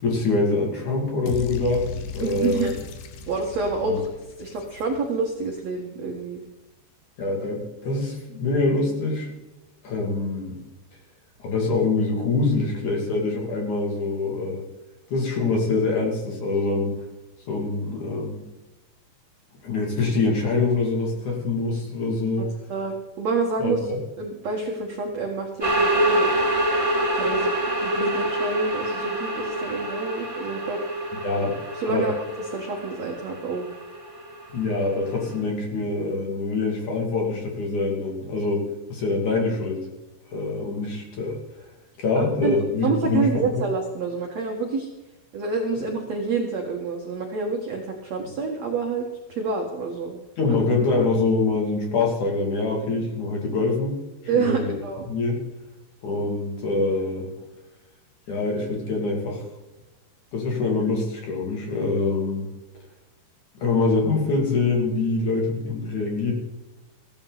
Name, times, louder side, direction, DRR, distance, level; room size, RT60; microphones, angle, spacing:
voice 1, 0.0-1.9 2.1-2.6 3.8-4.0 7.2-9.3 9.8-10.6 11.4-14.6 15.1-16.9 17.5-18.4 19.6-22.5 23.6-24.0 31.2-31.6 31.8-32.1 34.5-39.8 40.3-41.4 42.0-43.7 50.4-54.0 54.3-54.7 55.1-55.4 56.0-57.3 58.3-59.4 60.3-62.5 63.6-66.3, left 3 dB, 45° left, 0 dB, 3.4 m, -24 dB
sound 1, 1.3-5.4, left 4 dB, 70° left, 2.4 m, -36 dB
voice 2, 2.2-2.8 3.3-4.1 4.4-6.4 22.4-23.9 24.2-26.3 27.1-27.5 27.8-30.8 31.3-31.4 31.8-32.1 32.5-33.7 42.1-42.5 42.8-44.9 45.3-49.0 49.3-50.2 50.5-50.6 54.3-55.1, right 4 dB, 80° right, 1 dB, 1.5 m, -28 dB
sound 2, 25.6-35.1, right 1 dB, 15° right, 1.4 m, -26 dB
16.0 x 13.5 x 4.0 m, 1.1 s
omnidirectional pair, 5.6 m